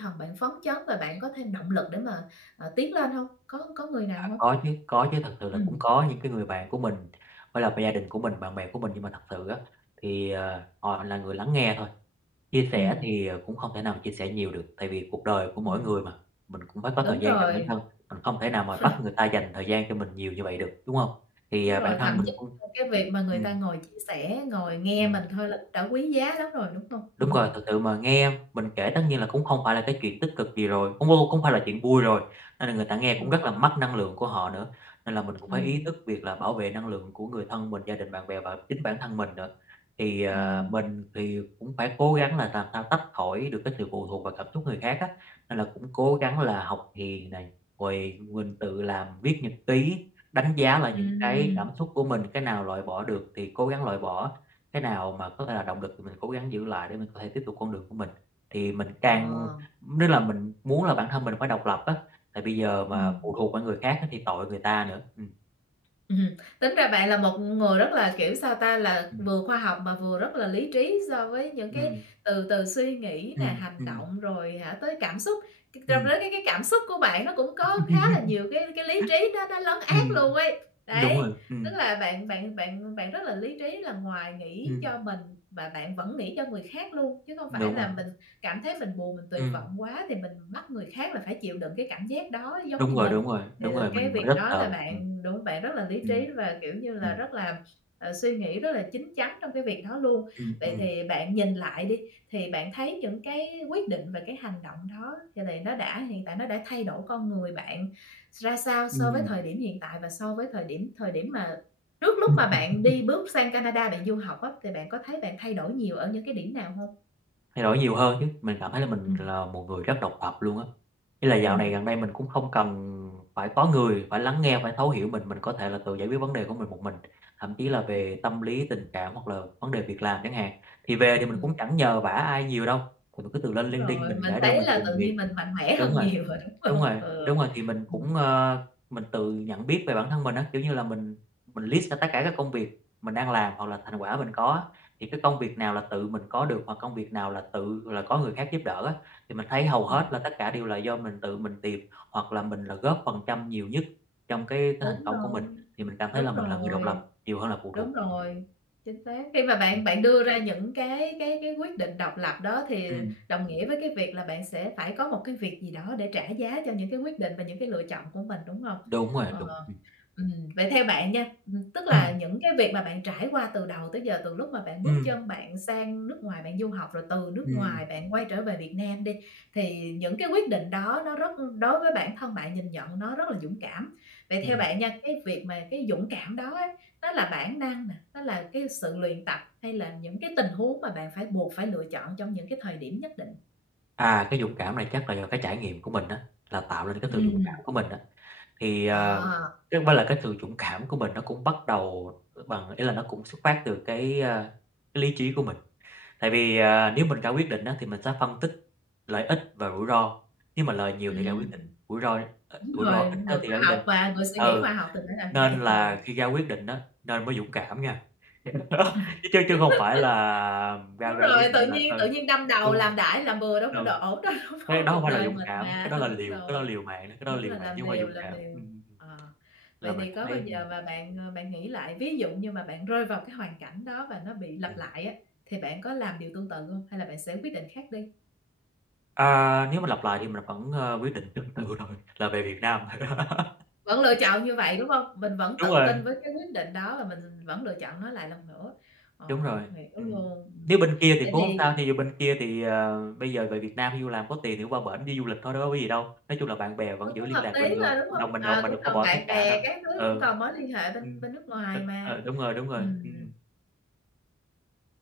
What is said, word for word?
thần bạn phấn chấn và bạn có thêm động lực để mà, ờ, tiến lên hông? Có có người nào À, hông? có chứ, có chứ, thật sự là cũng Ừm. có những cái người bạn của mình, hay là gia đình của mình, bạn bè của mình, nhưng mà thật sự á thì, ờ, họ là người lắng nghe thôi. Chia sẻ Ừm. thì, ờ, cũng không thể nào chia sẻ nhiều được, tại vì cuộc đời của mỗi người mà, mình cũng phải có thời Đúng gian cho bản rồi. thân, mình không thể nào mà bắt người ta dành thời gian cho mình nhiều như vậy được, đúng hông? Thì, Đúng à, bản rồi, thân thậm mình chí cũng là cái việc mà người ta ừm. ngồi chia sẻ, ngồi nghe mình Ừm. thôi là đã quý giá lắm rồi, đúng hông? Đúng rồi, Ừm. thực sự mà nghe mình kể tất nhiên là cũng không phải là cái chuyện tích cực gì rồi, cũng vô cũng phải là chuyện vui rồi, nên là người ta nghe cũng Ừm. rất là mất năng lượng của họ nữa. Nên là mình cũng phải ý Ừm. thức việc là bảo vệ năng lượng của người thân mình, gia đình, bạn bè và chính bản thân mình nữa. Thì, ờ, Ừm. mình thì cũng phải cố gắng là làm sao tách khỏi được cái sự phụ thuộc vào cảm xúc người khác á, nên là cũng cố gắng là học thiền này, rồi mình tự làm viết nhật ký, đánh giá lại những cái cảm Ừm. xúc của mình, cái nào loại bỏ được thì cố gắng loại bỏ, cái nào mà có thể là động lực thì mình cố gắng giữ lại để mình có thể tiếp tục con đường của mình. Thì mình càng Ờ. tức là mình muốn là bản thân mình phải độc lập á, tại bây giờ mà Ừm. phụ thuộc vào người khác á thì tội người ta nữa. Ừm. Ừm, tính ra bạn là một người rất là, kiểu, sao ta, là Ừm. vừa khoa học mà vừa rất là lý trí so với những cái Ừm. từ từ suy nghĩ nè, Ừm, hành ừm. động rồi hả tới cảm xúc. C trong Ừm. đó cái cái cảm xúc của bạn nó cũng có khá là nhiều cái cái lý trí nó nó lấn át Ừm, luôn ấy. đúng Đấy, rồi, tức ừm. là bạn bạn bạn bạn rất là lý trí là ngoài nghĩ Ừm. cho mình và bạn vẫn nghĩ cho người khác luôn, chứ không phải Đúng là rồi. mình cảm thấy mình buồn, mình tuyệt Ừm. vọng quá thì mình bắt người khác là phải chịu đựng cái cảm giác đó giống Đúng như rồi, mình. đúng rồi, Thì đúng rồi, cái mình mình việc rất đó là sợ ừm. bạn đúng, bạn rất là lý Ừm. trí và, kiểu như là, Ừm. rất là, ờ, suy nghĩ rất là chín chắn trong cái việc đó luôn. Ừm, Vậy ừm. thì bạn nhìn lại đi, thì bạn thấy những cái quyết định và cái hành động đó thì thì nó đã hiện tại nó đã thay đổi con người bạn ra sao so với Ừm. thời điểm hiện tại và so với thời điểm thời điểm mà trước lúc mà bạn đi bước sang Canada bạn du học á, thì bạn có thấy bạn thay đổi nhiều ở những cái điểm nào hông? Thay đổi nhiều hơn chứ, mình cảm thấy là mình Ừm. là một người rất độc lập luôn á. Ý là dạo này Ừm. gần đây mình cũng không cần phải có người phải lắng nghe, phải thấu hiểu mình, mình có thể là tự giải quyết vấn đề của mình một mình, thậm chí là về tâm lý, tình cảm hoặc là vấn đề việc làm chẳng hạn. Thì về thì mình Ừm. cũng chẳng nhờ vả ai nhiều đâu, thì mình cứ tự lên Đúng LinkedIn rồi, mình mình để đơn thấy mình là tự tìm việc. nhiên mình mạnh mẽ Đúng hơn rồi, nhiều rồi, đúng đúng hông? rồi, Ừ. đúng rồi, thì mình Ừm. cũng, ơ, mình tự nhận biết về bản thân mình á, kiểu như là, mình mình list ra tất cả các công việc mình đang làm hoặc là thành quả mình có á, thì cái công việc nào là tự mình có được hoặc công việc nào là tự là có người khác giúp đỡ á, thì mình thấy hầu hết Ừm. là tất cả đều là do mình tự mình tìm hoặc là mình là góp phần trăm nhiều nhất trong cái cái thành Đúng công của mình, rồi, thì mình cảm thấy là đúng mình là người độc lập rồi, nhiều hơn là phụ thuộc. đúng Ừm. rồi, chính xác. Khi mà Ừm. bạn bạn đưa ra những cái cái cái quyết định độc lập đó thì Ừm. đồng nghĩa với cái việc là bạn sẽ phải có một cái việc gì đó để trả giá cho những cái quyết định và những cái lựa chọn của mình, đúng hông? Đúng rồi, Ờ, đúng, ừm. ừm, vậy theo bạn nha, ừm, tức là Ừm. những cái việc mà bạn trải qua từ đầu tới giờ, từ lúc mà bạn bước Ừm. chân bạn sang nước ngoài bạn du học, rồi từ nước Ừm. ngoài bạn quay trở về Việt Nam đi, thì những cái quyết định đó nó rất đối với bản thân bạn nhìn nhận nó rất là dũng cảm. Vậy theo Ừm. bạn nha, cái việc mà cái dũng cảm đó á, nó là bản năng nè, nó là cái sự luyện tập hay là những cái tình huống mà bạn phải buộc phải lựa chọn trong những cái thời điểm nhất định? À, cái dũng cảm này chắc là do cái trải nghiệm của mình á, là tạo nên cái sự dũng cảm Ừm. của mình á. Thì, ờ, À. cái với lại cái sự dũng cảm của mình nó cũng bắt đầu bằng ý là nó cũng xuất phát từ cái, a, cái lý trí của mình. Tại vì, à, nếu mình ra quyết định á thì mình sẽ phân tích lợi ích và rủi ro, nếu mà lời nhiều thì ra quyết Ừm. định, rủi ro ơ, Đúng rủi ro rồi, ít á người thì ra quyết khoa học định. mà, người suy nghĩ Ừ, khoa học thì phải làm nên vậy. Ừ. là khi ra quyết định á, nên mới dũng cảm nha. Chứ chứ chứ không phải là ra Đúng ra rồi, quyết tự định là nhiên tự ừ, nhiên đâm đầu đúng rồi. làm đại làm bừa đâu có đ Ừ. ổn đâu, đúng Cái hông? đó hông Cuộc phải là đời dũng mình cảm, cái mà, đó là đúng liều, cái đó rồi, liều mạng đó, cái đó là đúng liều là mạng làm chứ hông phải liều, dũng làm cảm. liều. Ừm, ừm, ừm. Ờ, Là vậy mình thì cảm có bao thấy giờ ừm. mà bạn, ờ, bạn nghĩ lại, ví dụ như mà bạn rơi vào cái hoàn cảnh đó và nó bị lặp Ừm. lại á, thì bạn có làm điều tương tự hông? Hay là bạn sẽ quyết định khác đi? À, nếu mà lặp lại thì mình vẫn, ơ, quyết định tương tự thôi, là về Việt Nam. Vẫn lựa chọn như vậy, đúng hông? Mình vẫn Đúng tự rồi. tin với cái quyết định đó và mình vẫn lựa chọn nó lại lần nữa. Ờ, Đúng rồi, hiểu ừm. luôn. Ừm, Nếu bên kia thì vậy cũng hông thì sao, thí dụ bên kia thì, ờ, bây giờ về Việt Nam thí dụ làm có tiền thì qua bển đi du lịch thôi, đâu có gì đâu. Nói chung là bạn bè vẫn Cũng giữ cũng liên hợp lạc lý bình thường, mà, đúng hông? đâu mình đâu À, mình cũng đâu có còn bỏ tất bạn cả bè đâu. các thứ, cũng Ừ. còn mối liên hệ bên Ừm. bên nước Ờ, ngoài mà. ờ, đúng rồi, đúng rồi, Ừm. ừm.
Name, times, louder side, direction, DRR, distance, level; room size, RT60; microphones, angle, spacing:
voice 1, 0.0-4.4 5.5-5.8 12.7-13.0 15.7-16.0 17.0-17.7 18.7-18.9 21.7-22.2 22.6-27.5 33.2-33.5 35.5-35.9 40.3-40.8 50.9-51.7 59.1-59.6 62.9-63.4 66.1-75.4 75.9-80.5 80.9-81.2 81.6-93.2 93.6-97.6 98.0-102.0 102.3-111.6 112.0-116.9 119.1-119.3 121.5-121.7 131.3-131.5 133.7-137.3 137.9-138.1 149.9-150.1 154.8-155.6 156.1-157.0 157.7-158.4 158.9-168.8 169.3-169.6 170.2-186.7 187.0-193.4 197.1-197.6 198.9-199.5 211.1-211.7 212.6-216.0 219.7-220.0 221.0-226.7 227.3-228.6 229.0-229.3 229.8-235.1 235.5-238.1 243.9-248.7 249.2-250.7 251.2-251.6 257.0-262.1 262.8-263.3, left 2 dB, 75° left, 3 dB, 1.6 m, -29 dB
voice 2, 4.2-9.6 10.0-11.9 12.5-16.2 16.5-17.8 18.1-21.1 21.5-22.5 23.3-23.5 25.0-25.2 27.2-35.8 36.1-39.5 40.0-42.8 43.1-47.5 47.8-50.0 50.3-54.3 54.7-57.3 57.6-58.1 58.5-59.5 59.8-62.0 62.3-64.0 64.3-65.3 69.1-69.2 71.7-72.0 73.4-74.0 75.9-76.1 77.9-78.3 79.9-80.2 80.9-81.7 84.6-84.9 87.5-87.9 89.4-89.6 92.8-95.0 96.0-96.2 97.0-97.2 100.4-100.8 108.9-109.3 112.3-112.4 117.6-120.6 121.2-127.0 127.4-132.8 133.2-135.1 135.8-136.1 136.7-138.6 138.9-141.2 141.5-142.7 143.0-144.9 145.2-153.8 154.3-155.4 155.8-156.9 157.3-157.9 162.9-163.1 168.9-169.8 171.9-172.1 174.8-175.1 177.4-177.8 184.4-184.6 194.0-196.2 196.5-197.2 197.5-199.3 199.7-202.1 202.5-204.5 204.9-205.6 205.8-208.4 209.1-210.1 210.6-211.4 211.9-212.2 212.5-213.8 214.4-214.6 215.3-216.8 217.0-218.0 218.4-222.0 222.6-222.8 223.7-223.9 224.7-228.8 229.8-230.6 239.2-243.4 245.6-246.0 249.3-249.7 250.0-250.3 250.7-259.6 260.0-260.2 261.0-261.2 262.0-263.3, right 1 dB, 10° right, 5 dB, 1.1 m, -28 dB
13.0 x 7.9 x 2.6 m, 0.34 s
head